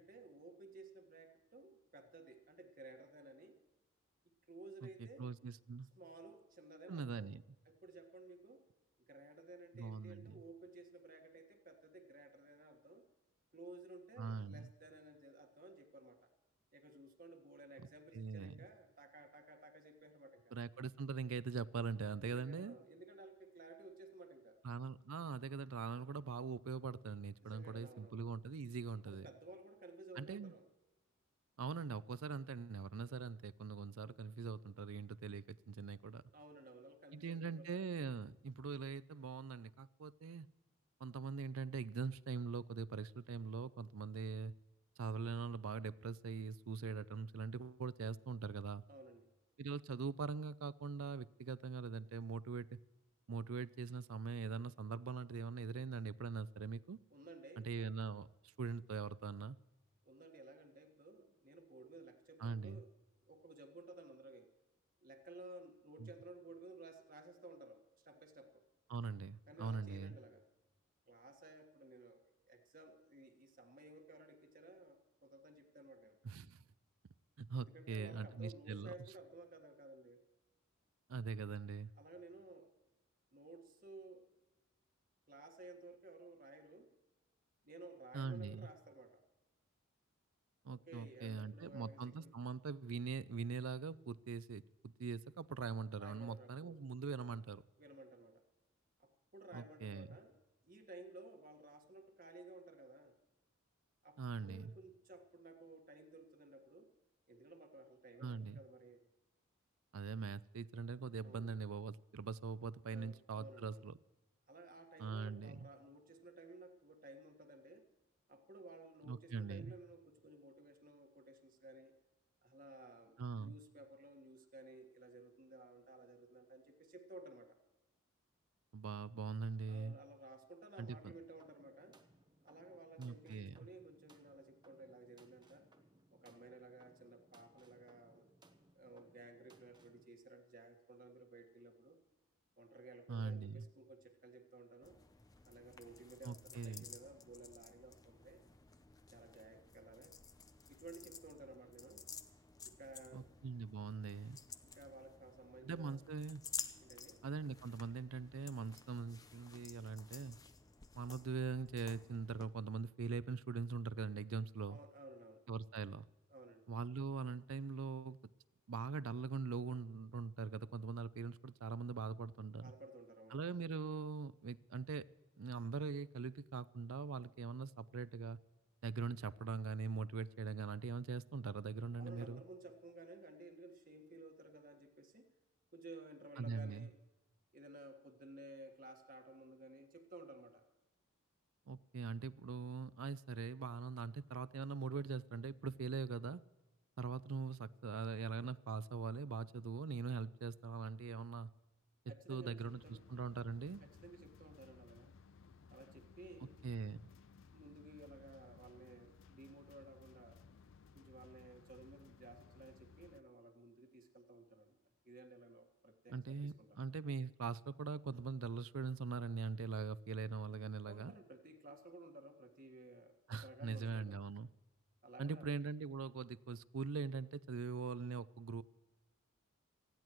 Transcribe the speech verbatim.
అంటే ఓపెన్ చేసిన బ్రాకెట్ పెద్దది అంటే గ్రేటర్ థాన్ అని. ఈ క్లోజ్డ్ ఓకే. అయితే క్లోజ్ చేసుకున్న స్మాల్ చిన్నదని అర్థం. చిన్నదని. ఇప్పుడు చెప్పండి మీకు గ్రేటర్ థాన్ అంటే ఏంటి అంటే బావుందండి. ఓపెన్ చేసిన బ్రాకెట్ అయితే పెద్దది గ్రేటర్ థాన్ అని అర్థం. క్లోజ్డ్ ఉంటే ఆ! అండి. లెస్ థాన్ అని అర్థం అని చెప్పనమాట. ఇక చూసుకోండి బోలెడన్ని ఎగ్జాంపుల్స్ ఇచ్చాను ఓకే. ఇంకా టక టక టక చెప్పానన్నమాట ఇంకా. రెక్కడిస్తుంటారు ఇంకైతే చెప్పాలంటే. అంతే ఇంకా గదండీ! ఎందుకంటే ఆళ్ళకి క్లారిటీ వచ్చేసిందన్నమాట ఇంకా. రాణాలు ఆ! అదే కదండీ. రాణాలు కూడా బాగా ఉపయోగపడతాయండి. నేర్చుకోవడానికి నిజంగానే కూడా బాబు. సింపుల్‌గా ఉంటది. ఈజీగా అసలు ఉంటది. పెద్దవాళ్ళు కూడా కన్‌ఫ్యూజ్ అవుతూ అంటే ఉంటారు. అవునండి. ఒక్కోసారి అంతే అండి. ఎవరైనా సరే అంతే. కొన్ని కొన్ని సార్లు కన్‌ఫ్యూజ్ అవుతుంటారు. ఏంటో తెలియక చిన్న చిన్నయి కూడా. అవునండి. అవును. ఆళ్ళు కన్‌ఫ్యూజ్ అవుతుంటారు. ఇటేంటంటే ఇప్పుడు ఇలా అయితే బావుందండి. కాకపోతే కొంతమందేంటంటే ఎగ్జామ్స్ టైమ్‌లో కొద్దిగా పరీక్షల టైమ్‌లో కొంతమంది చదవలేనోళ్ళు బాగా డిప్రెస్ అయ్యి సూసైడ్ అటెంప్ట్స్ ఇలాంటివి కూడా చేస్తూ ఉంటారు కదా! అవునండి. మీరు చదువు పరంగా కాకుండా వ్యక్తిగతంగా లేదంటే మోటివేట్ మోటివేట్ చేసిన సమయం ఏదన్నా సందర్భం లాంటిది ఏమన్నా ఎదురైందా అండి ఎప్పుడైనా సరే మీకు? ఉందండి. అంటే ఏమన్నా స్టూడెంట్‌తో ఎవరితో అన్నా? ఉందండి. ఎలాగంటే ఇప్పుడు నేను బోర్డ్ మీద లెక్క ఆ! చెప్పినప్పుడు అండి. ఒక్కొక్క జంప్ ఉంటదండి అందరికి. లెక్కల్లో నోట్ హ్మ్. చేస్తున్నప్పుడు బోర్డ్ మీద రాసి రాసేస్తూ ఉంటారు. Step by step. అవునండి. కానీ నేను అలా అవునండి. చేయనండి ఇలాగా. క్లాస్ అయ్యేప్పుడు నేను ఎగ్జామ్ ఈ ఈ సమ్ ఎవరికి ఎవరైనా ఎక్కించారా కుదరదని చెప్తానన్నమాట నేను. ఎందుకంటే ఓకే. వాళ్ళకి అంటే మీ అర్థం నోట్స్ స్టైల్‌లో. రాస్తుంటే అర్థం కాదు కదండీ. అదే గదండీ! అలాగే నేను నోట్సు క్లాస్ అయ్యేంత వరకు ఎవరు రాయరు. నేను ఆ! అండి. రాయమన్నప్పుడు రాస్తానన్నమాట. ఓకే. ఓకే. ఓకే. ఎన్ అంటే ఇప్పుడు మొత్తం అంతా సమ్ అంతా వినే వినేలాగా పూర్తి చేసి పూర్తి చేసాక అప్పుడు రాయమంటారు. అంటే రాయమంటారు. మొత్తానికి ముందు వినమంటారు. వినమంటారన్నమాట. అప్పుడు ఓకే. రాయమంటారన్నమాట. ఈ టైంలో వాళ్ళు రాసుకున్నప్పుడు ఖాళీగా ఉంటారు కదా! ఆ! అప్పుడు అండి. కొంచెం అప్పుడు నాకు టైం దొరుకుతుందండి అప్పుడు. ఎందుకంటే మాకు అసలు టైమే ఆ! అండి. దొరకదు కదా మరి. అదే మ్యాథ్స్ టీచర్ అంటే కొద్దిగా అవును. ఇబ్బందండి బాబు. అసలు సిలబస్ అవ్వకపోతే అవును. పైనుంచి టార్చర్ అవునండి. అసలు. అలా ఆ ఆ! టైంలో అండి. వాళ్ళు రా నోట్ చేసుకునే టైంలో నాకు టైం ఉంటదండి. అప్పుడు వాళ్ళు నోట్ ఓకే చేసుకునే అండి. టైంలో నేను కొంచెం కొంచెం మోటివేషనల్ కొటేషన్స్ గాని, అలా ఆ! న్యూస్ పేపర్‌లో న్యూస్ కానీ ఇలా జరుగుతుంది, అలా అంటే అలా జరుగుతుందంట అని చెప్పేసి చెప్తూ ఉంటానన్నమాట. అబ్బా! బావుందండి. అవును. అలా రాసుకుంటా నా అంటే మాటలు కొ వింటూ ఉంటారన్నమాట. అలాగే వాళ్ళని ఓకే. చెప్పేసేసుకొని కొంచెం నేను అలా చెప్పుకుంటా ఇలాగ జరిగిందంట. ఒక అమ్మాయిని ఇలాగా చిన్న పాపని ఇలాగా ఆహ్, గ్యాంగ్ రేప్ అటువంటివి చేశారంట. జాగ్రత్తగా ఉండాలి మీరు బయటికెళ్ళినప్పుడు. ఒంటరిగా ఆ! వెళ్ళకూడదు అని అండి. చెప్పేసి కొన్ని కొన్ని చిట్కాలు చెప్తూ ఉంటాను. అలాగే రోడ్డు మీద వెళ్తున్న ఓకే. సైకిల్ మీద బోలెడు లారీలు వస్తుంటాయి. చాలా జాగ్రత్తగా వెళ్ళాలి. ఇటువంటివి చెప్తూ ఉంటానన్నమాట నేను. ఇంకా, ఓకే అండి. బావుంది. ఇంకా వాళ్ళకి అంటే సంబంధించిన మనసు ఏంటండి? అదే అండి. కొంతమందేంటంటే మనసుకు సంబంధించింది ఎలా అంటే మనోద్వేగం చే చెందుతారు. కొంతమంది ఫెయిల్ అయిపోయిన స్టూడెంట్స్ ఉంటారు కదండీ ఎగ్జామ్స్‌లో అవును. అవునవును. చివరి స్థాయిలో. అవునండి. వాళ్ళు అలాంటి టైంలో బాగా డల్‌గా ఉండి, లోగా ఉంటుంటారు కదా! కొంతమంది ఆళ్ళ పేరెంట్స్ కూడా చాలా మంది బాధపడుతుంటారు. బాధపడుతుంటారు. అవును. అలాగే మీరు వ్యక్ అంటే అందరికి కలిపి కాకుండా వాళ్ళకేమన్నా సెపరేట్‌గా దగ్గరుండి చెప్పడం గాని, మోటివేట్ చేయడం గాని అలాంటివి ఏమైనా చేస్తుంటారా దగ్గరుండండి అవునండి. మీరు? అందరి ముందు చెప్పం గానీ, అంటే ఎందుకంటే షేమ్ ఫీల్ అవుతారు కదా! అని చెప్పేసి కొంచెం ఇంటర్వల్‌లో అదే అండి. గానీ, ఏదైనా పొద్దున్నే క్లాస్ స్టార్ట్ అవ్వక ముందు గానీ చెప్తూ ఉంటానన్నమాట. ఓకే. అంటే ఇప్పుడు అది సరే బానే ఉంది. అంటే తర్వాత ఏమన్నా మోటివేట్ చేస్తారా? అంటే ఇప్పుడు ఫెయిల్ అయ్యావు కదా! తర్వాత నువ్వు సక్సె అదే ఎలాగైనా పాస్ అవ్వాలి. బా చదువు. నేను హెల్ప్ చేస్తాను. అలాంటివి ఏమన్నా చెప్తూ ఖచ్చితంగా అండి దగ్గరుండి చెప్తాను. చూసుకుంటూ ఉంటారండి? ఖచ్చితంగా చెప్తూ ఉంటానండి అలాగా. అలా చెప్పి ఓకే. ముందుకు ఇలాగా వాళ్ళని డీమోటివేట్ అవ్వకుండా కొంచెం వాళ్ళని చదువు మీద ధ్యాసొచ్చేలాగా చెప్పి నేను వాళ్ళకి ముందుకు తీసుకెళ్తా ఉంటానన్నమాట. ఇదే అండి నేను ప్రత్యేక అంటే, శ్రద్ధ తీసుకుంటాను. అంటే మీ క్లాస్‌లో కూడా కొంతమంది డల్ స్టూడెంట్స్ ఉన్నారండి. అంటే ఇలాగ ఫెయిల్ అయిన వాళ్ళు గాని ఇలాగా? ఉంటారండి. ప్రతి క్లాస్‌లో కూడా ఉంటారు. ప్రతి రకరకాలుగా నిజమే అండి. ఉంటారు. అవును. అంటే అలాగా ఇప్పుడేంటంటే ఇప్పుడు కొద్ది కొ స్కూల్‌లో ఏంటంటే చదివే వాళ్ళని ఒక గ్రూప్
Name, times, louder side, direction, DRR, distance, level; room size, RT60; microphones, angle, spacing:
voice 1, 0.0-3.6 4.2-5.3 6.0-7.4 7.6-8.6 9.0-13.0 13.5-16.3 16.7-20.5 22.2-24.6 27.4-28.3 29.1-30.7 36.3-37.8 48.9-49.3 57.1-57.9 60.0-62.9 63.2-64.5 65.0-68.6 69.5-70.4 71.1-72.2 72.5-76.2 77.5-80.2 82.0-82.7 83.3-84.3 85.3-86.9 87.6-89.2 90.7-92.3 96.0-96.8 97.8-98.4 99.0-100.4 100.6-103.1 104.0-106.9 107.3-109.1 111.2-111.7 112.9-113.9 114.5-117.9 118.3-121.9 122.4-127.6 129.7-132.0 132.4-135.7 136.1-138.3 138.7-142.0 142.6-145.0 145.4-148.4 149.1-150.2 150.7-152.0 152.6-153.3 154.6-156.0 156.8-157.2 164.7-165.4 166.3-166.6 172.6-173.4 182.0-185.3 185.7-186.9 187.5-190.7 202.1-203.0 203.8-205.2 205.7-206.6 207.5-210.4 210.9-214.8 215.0-216.8 220.8-224.2 225.0-225.5, right 2 dB, 40° right, 5 dB, 1.6 m, -56 dB
voice 2, 4.8-5.9 6.9-7.4 9.7-10.4 14.2-14.7 17.8-17.9 18.1-18.6 20.5-22.7 24.6-29.3 30.2-30.5 31.6-36.2 37.1-40.5 41.0-44.5 45.0-48.8 49.6-52.8 53.3-57.0 57.6-58.3 58.6-59.6 62.4-62.8 66.0-66.1 68.9-70.1 76.2-76.6 77.4-78.9 81.1-81.9 88.1-88.7 90.6-97.6 99.5-100.1 104.2-104.7 108.2-108.6 109.9-114.0 115.0-115.7 119.1-119.7 123.2-123.5 128.7-130.0 130.8-131.1 133.0-133.6 143.1-143.6 146.2-146.8 153.1-154.4 155.6-156.4 157.2-160.4 161.0-164.8 165.5-166.1 166.7-168.2 168.7-172.7 173.3-175.0 175.4-178.4 178.8-182.4 186.4-186.9 191.7-196.4 197.0-201.5 202.3-203.8 206.6-207.0 216.1-221.1 223.3-224.5 225.2-228.6, right 5 dB, 80° right, 19 dB, 0.5 m, -42 dB
sound 1, 131.4-140.0, right 2 dB, 20° right, 1.0 m, -68 dB
sound 2, 144.8-162.5, left 5 dB, 15° left, 0.6 m, -53 dB
sound 3, 202.7-213.2, left 5 dB, 65° left, 0.4 m, -61 dB
19.5 x 15.0 x 3.1 m, 1.1 s
head